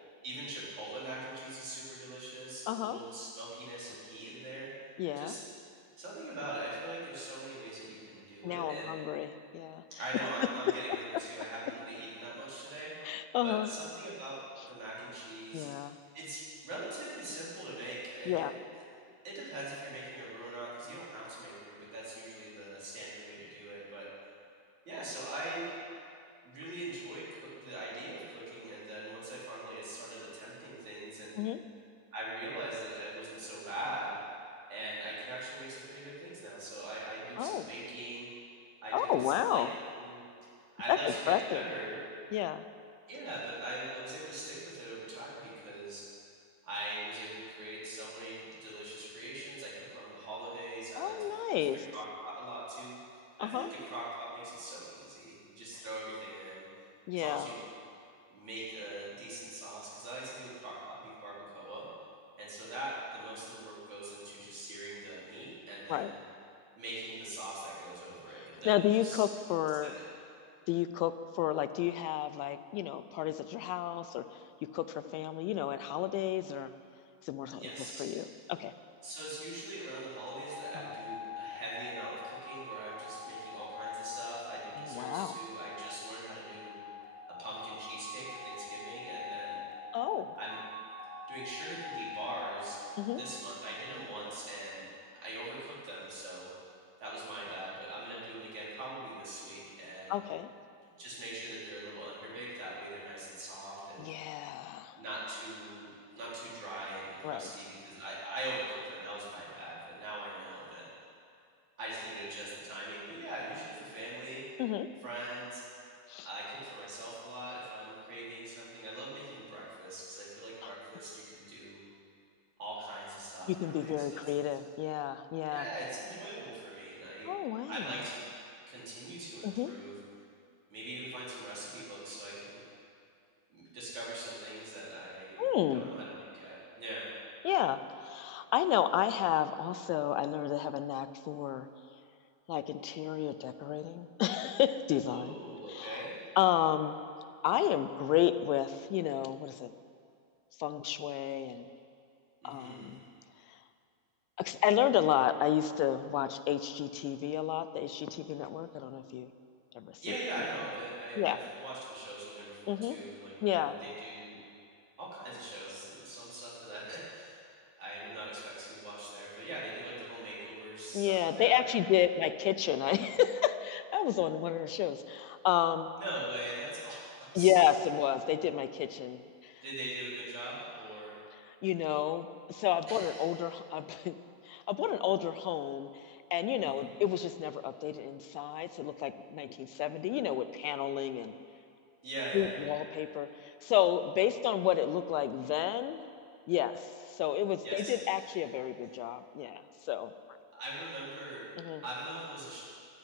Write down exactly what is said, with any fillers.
Even Chipotle mac and cheese is super delicious, a Uh-huh. little smokiness and heat in there. Yeah. Just something about it, I feel like there's so many ways that you can do it, Now I'm and hungry, yeah. I know, I'm I'm getting hungry too, I haven't really eaten that much today, but Uh-huh. something about the mac and cheese, Yeah. it's relatively simple to make, and Yeah. it it depends if you're making a roux or not, 'cause you don't have to make a roux, but that's usually the standard way to do it, but yeah, so I really enjoyed cook the idea of cooking, and then once I finally started attempting things and Mhm. I realized that it wasn't so bad, and I can actually make some pretty good things now, so I I do some Oh. baking, I Oh, do some, like wow. mm, I'd That's like to get impressive. better Yeah. Yeah, but I I was able to stick with it over time because I was able to create so many delicious creations, I cook on the holidays, I like to Oh, cook with my nice. Crock-Pot a lot too. I feel Uh-huh. like a Crock-Pot makes it so easy, you just throw everything in, as long as Yeah. you make a decent sauce, 'cause I like to do a Crock-Pot beef barbacoa, and so that the most of the work goes into just searing the meat and Right. then making the sauce that goes over it, but then Now, do you you just cook set for it. do you cook for, like do you have, like, you know, parties at your house, or you cook for family, you know, at holidays, or is it more so just for Yes. you? Okay. So it's usually around the holidays that I Uh-huh. do a heavy amount of cooking where I'm just making all kinds of stuff, I do Oh, desserts wow. too, I just learned how to do a pumpkin cheesecake for Thanksgiving, and then Oh. I'm doing sugar cookie bars Mhm. this month. I did 'em once and I overcooked them, so that was my bad, but I'm gonna do 'em again probably this week and Okay. just make sure that they're a little underbaked, that way they're nice and soft and Yeah. not too not too dry and Right. crusty because I I overcooked them, that was my bad, but now I know that I just need to adjust the timing, but yeah, usually for family, Mhm. friends, I cook for myself a lot if I'm craving something. I love making breakfast 'cause I feel like breakfast you can do all kinds of You stuff can be nowadays, very so it's creative, yeah, yeah. Yeah, it's enjoyable for me, and I Oh, I'd like wow. to continue to Mhm. improve, maybe even find some recipe books so I can m discover some things that I don't know Mm. how to make yet. Yeah. Yeah. I know I have also I learned to have a knack for, like, interior decorating, design. Ooh, okay. Um, I am great with, you know, what is it? Feng shui and, Mhm. um aks I learned a lot, I used to watch HGTV a lot, the HGTV network, I don't know if you ever see Yeah, yeah, I know of it. I Yeah. I've watched some shows on there before Mhm. too, like, uh, Yeah. they do all kinds of shows and some stuff that I I would not expect to watch there, but yeah, they do, like, the home makeovers, stuff Yeah, like they that, right? actually did my kitchen, I I was on one of their shows. Um No way, that's Yes, it awesome. was, they did my kitchen. Did they do a good job? Or You know, so I bought an older h I b I bought an older home, and, you know, Mhm. it was just never updated inside, so it looked like nineteen seventy, you know, with paneling and Yeah, yeah, yeah. wallpaper. So, based on what it looked like then, yes, so it was they did Yes. actually a very good job, yeah, so I remember Mhm. I don't know if it was a sh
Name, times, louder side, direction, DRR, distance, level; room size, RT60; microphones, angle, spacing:
voice 1, 0.2-4.7 5.2-5.4 6.0-8.9 10.0-12.9 13.4-14.4 14.7-15.7 16.1-18.5 19.2-24.1 24.9-25.8 26.4-31.4 32.1-34.1 34.7-38.3 38.8-39.6 40.0-40.2 40.8-42.0 43.1-46.0 46.6-53.0 53.4-56.7 57.2-57.6 58.3-61.9 62.4-66.1 66.8-69.2 69.8-70.0 77.6-78.1 79.0-86.7 87.3-89.6 90.4-90.6 91.3-92.8 93.2-94.9 95.2-96.5 97.0-100.1 101.0-104.1 105.0-110.8 111.8-114.4 115.0-115.6 116.2-121.8 122.6-124.2 125.5-127.3 127.7-128.3 128.7-129.9 130.7-132.6 133.5-135.4 135.7-137.1 145.1-146.2 152.4-152.9 160.0-164.4 165.0-167.5 167.8-171.8 176.0-177.5 179.6-181.2 182.9-183.3 186.6-186.9 192.0-192.6 197.6-197.9 200.5-201.5 201.8-202.6, right 1 dB, 40° right, -7 dB, 5.3 m, -42 dB
voice 2, 2.7-3.0 5.0-5.4 8.4-9.8 13.0-13.7 15.5-16.0 18.3-18.5 31.4-31.6 37.4-37.7 38.9-39.7 40.9-41.6 42.3-42.7 51.0-51.9 53.4-53.7 57.1-57.5 65.9-66.1 68.7-69.9 70.7-74.4 74.7-76.7 77.2-77.6 78.0-78.7 80.8-80.9 84.8-85.3 89.9-90.3 93.0-93.2 100.1-100.5 104.0-105.0 107.2-107.5 114.6-114.9 116.1-116.3 120.6-120.7 123.5-125.7 127.3-127.9 129.4-129.7 135.4-135.9 137.4-141.7 142.5-145.4 145.7-146.1 146.4-147.0 147.4-149.7 150.6-151.7 152.4-153.0 153.5-153.6 154.4-159.3 159.8-160.0 161.2-161.4 162.7-163.0 163.4-163.8 170.9-175.9 177.4-179.6 181.5-184.2 184.5-191.3 192.3-196.0 196.5-199.6 199.9-200.1 201.6-201.8, left 13 dB, 85° left, 12 dB, 3.0 m, -31 dB
sound 1, 80.2-94.7, left 4 dB, 25° left, 3.7 m, -45 dB
13.0 x 11.0 x 9.7 m, 2.4 s
omnidirectional pair, 5.2 m